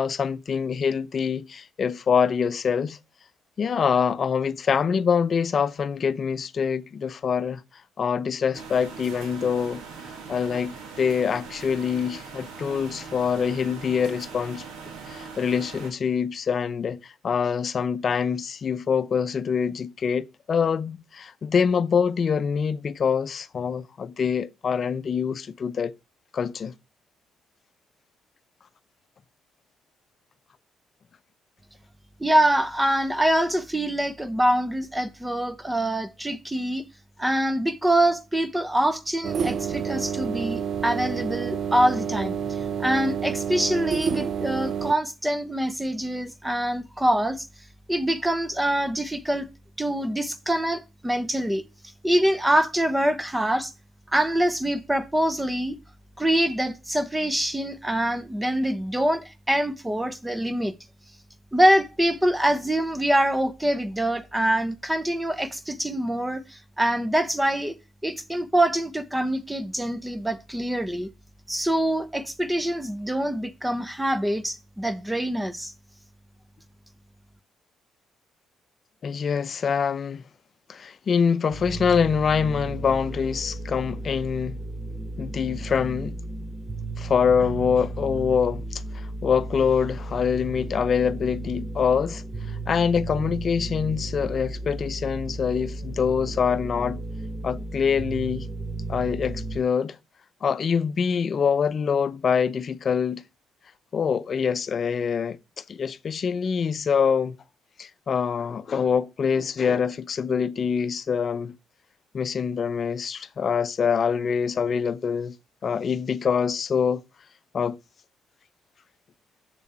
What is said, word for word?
something healthy uh, for yourself. Yeah, uh, with family boundaries often get mistaken for uh, disrespect, even though uh, like they actually uh, tools for a healthier response relationships. And uh, sometimes you focus to educate uh, them about your need because uh, they aren't used to that culture. Yeah, and I also feel like boundaries at work are tricky, and because people often expect us to be available all the time, and especially with uh, constant messages and calls, it becomes uh, difficult to disconnect mentally, even after work hours, unless we purposely create that separation and when we don't enforce the limit. But people assume we are okay with that and continue expecting more, and that's why it's important to communicate gently but clearly so expectations don't become habits that drain us. Yes, um, in professional environment, boundaries come in the from for wo- wo- workload, uh, limit availability hours, and communications uh, expectations. Uh, if those are not uh, clearly uh, explored, uh, you be overloaded by difficult. Oh yes, uh, especially so uh, a workplace where flexibility is um, misinterpreted as uh, always available. Uh, it because so uh,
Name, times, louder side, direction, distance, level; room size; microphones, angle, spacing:
voice 1, 0.0-3.0 3.6-7.6 8.0-9.8 10.3-14.6 15.1-25.9 26.3-26.7 79.0-80.2 80.7-84.6 85.2-86.2 87.0-97.0 97.4-98.5 98.9-100.0 100.4-103.2 103.9-107.4 107.8-111.5 112.1-115.3 115.6-117.0 117.5-117.8, left 6 dB, 50° left, 0.6 m, -25 dB
sound 1, 8.5-15.9, right 5 dB, 85° right, 1.7 m, -41 dB
voice 2, 32.2-36.8 37.2-42.3 42.8-47.5 47.9-49.5 49.8-51.6 52.0-53.7 54.1-55.7 56.2-60.7 61.5-67.8 68.0-71.1 71.5-75.7, right 1 dB, 10° right, 0.8 m, -24 dB
sound 2, 39.2-44.9, right 7 dB, 60° right, 0.6 m, -28 dB
sound 3, 81.5-99.6, right 2 dB, 30° right, 1.1 m, -34 dB
7.0 x 6.9 x 4.3 m
supercardioid pair, 70°, 0 cm